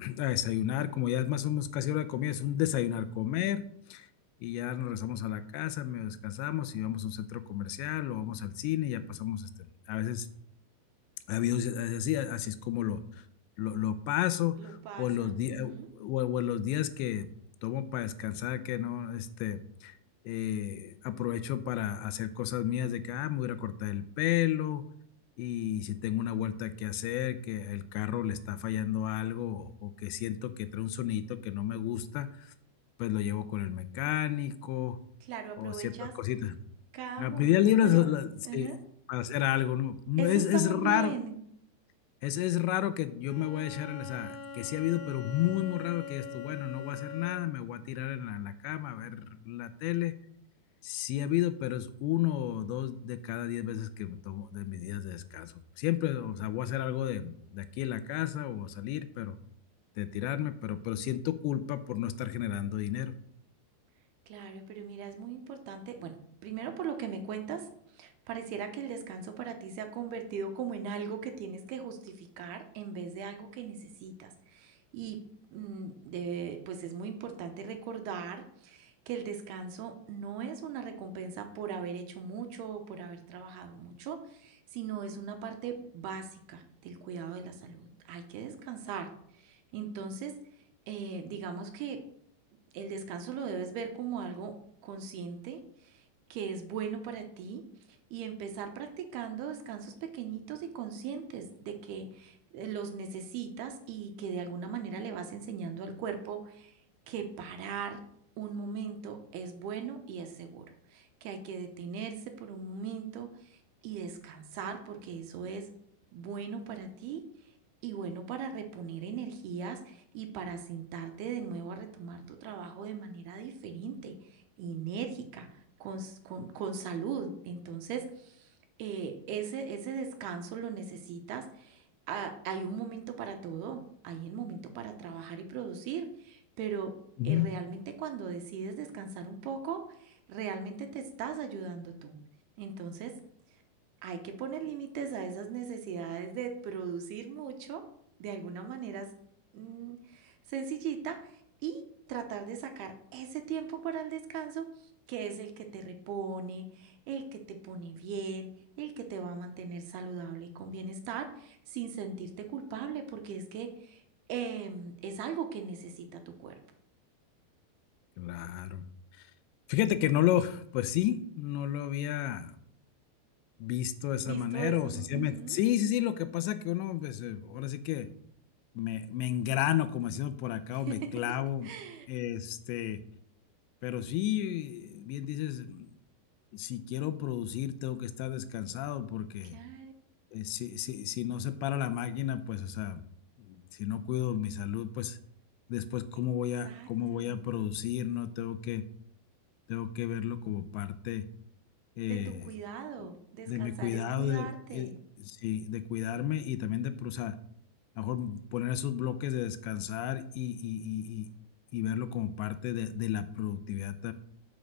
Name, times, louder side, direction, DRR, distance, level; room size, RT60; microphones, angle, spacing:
voice 1, 0.0-3.6 3.9-4.1 4.4-9.5 9.9-10.3 11.3-13.2 13.6-17.3 17.6-19.9 20.3-24.9 25.4-32.5 33.0-35.0 35.6-36.6 37.2-38.7 39.1-41.1 42.2-50.1 50.8-59.4 60.0-63.1 137.2-137.5 168.2-168.8 169.7-172.6 173.6-178.1 178.8-181.7 182.1-183.0 183.8-185.9 186.5-189.6 190.3-193.0 193.5-195.2 195.7-198.8 199.7-201.2 202.0-202.5 203.0-203.1 203.5-204.9 205.2-207.3 208.0-211.3 211.7-214.1, left 12 dB, 85° left, 13 dB, 2.9 m, -32 dB
voice 2, 14.6-15.9 35.3-36.1 36.9-37.6 37.9-38.1 38.5-38.8 40.2-41.4 64.3-66.2 66.4-67.7 67.9-75.2 75.5-89.1 89.4-90.3 90.9-92.0 92.7-94.5 94.8-96.0 96.3-97.6 98.1-106.7 107.1-108.0 108.4-115.7 116.1-117.2 117.8-125.5 125.8-128.5 128.8-136.9 137.2-142.1 142.6-143.1 144.0-147.8 148.2-149.1 149.5-151.8 152.1-154.7 155.1-158.5 158.8-164.0 164.3-166.6 174.1-175.6 180.7-181.0 181.6-182.1 189.5-189.9 196.6-197.3 202.1-205.0, right 6 dB, 75° right, 6 dB, 2.7 m, -39 dB
Bowed string instrument, 43.3-47.7, left 6 dB, 70° left, 2.9 m, -43 dB
7.0 x 6.3 x 6.4 m, 0.69 s
omnidirectional pair, 5.1 m